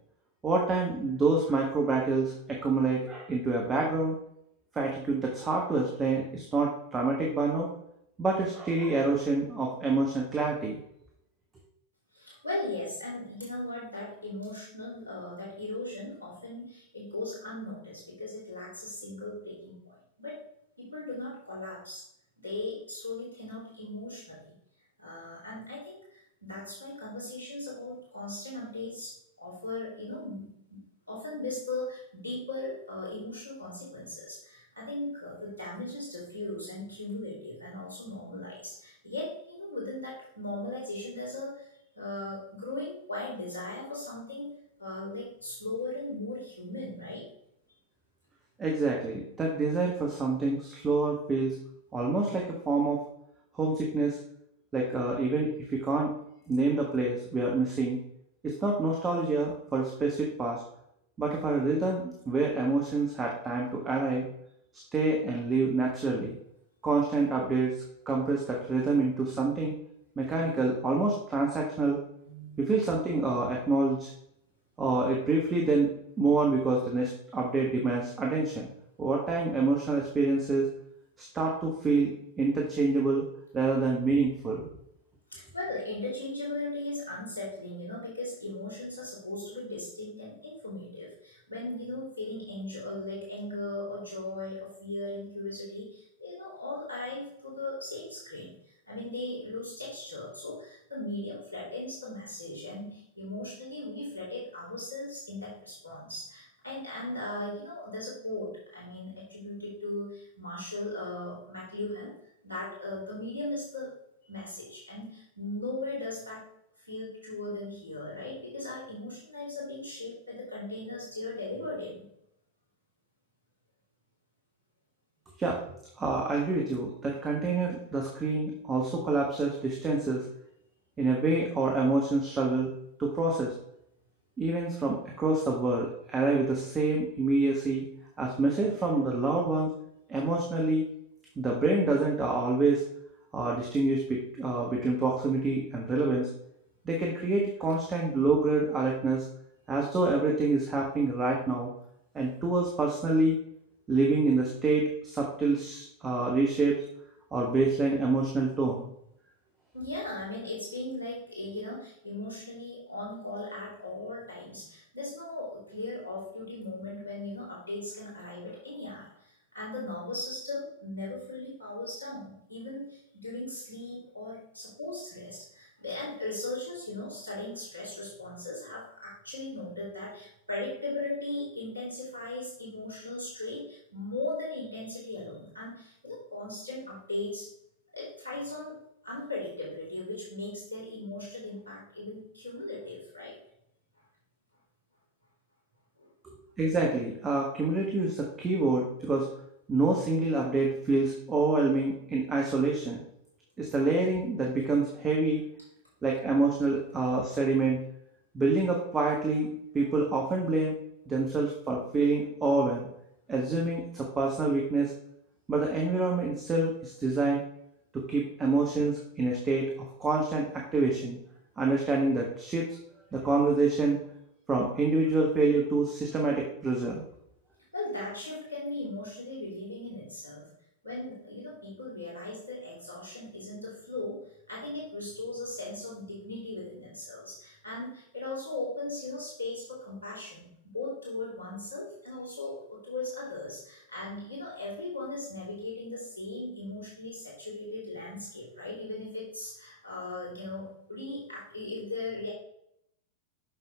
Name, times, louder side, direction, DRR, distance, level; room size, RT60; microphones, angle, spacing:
voice 1, 0.4-4.2 4.7-7.7 8.2-10.8 48.6-51.6 51.9-53.0 53.5-54.2 54.7-56.1 56.5-58.0 58.4-60.6 61.2-64.3 64.9-66.3 66.8-67.8 68.1-69.8 70.2-72.0 72.6-74.1 74.8-78.7 79.0-80.7 81.2-83.2 83.5-84.7 125.4-125.6 126.0-130.2 131.0-132.7 133.0-133.5 134.4-137.9 138.2-139.7 140.1-140.9 141.4-142.8 143.3-146.3 146.8-149.2 149.7-151.7 152.1-153.4 153.9-156.8 157.3-158.9 196.2-199.3 199.7-203.0 203.6-205.4 206.0-207.8 208.3-209.5 209.7-210.8 211.1-212.9 213.3-214.9 215.5-217.4 217.9-221.2 221.6-222.8 223.1-224.0 224.5-227.0, right 3 dB, 20° right, -1 dB, 1.4 m, -27 dB
voice 2, 12.1-20.4 20.8-22.0 22.4-24.5 25.0-30.8 31.1-41.7 41.9-47.2 72.2-72.6 85.3-112.1 112.4-113.9 114.2-116.4 116.8-122.0 159.7-187.5 187.9-188.8 189.0-193.4 196.0-196.1 227.7-230.5 230.8-252.3, left 2 dB, 85° right, -5 dB, 3.1 m, -38 dB
6.8 x 6.6 x 3.7 m, 0.74 s
figure-of-eight pair, 90°, 0 cm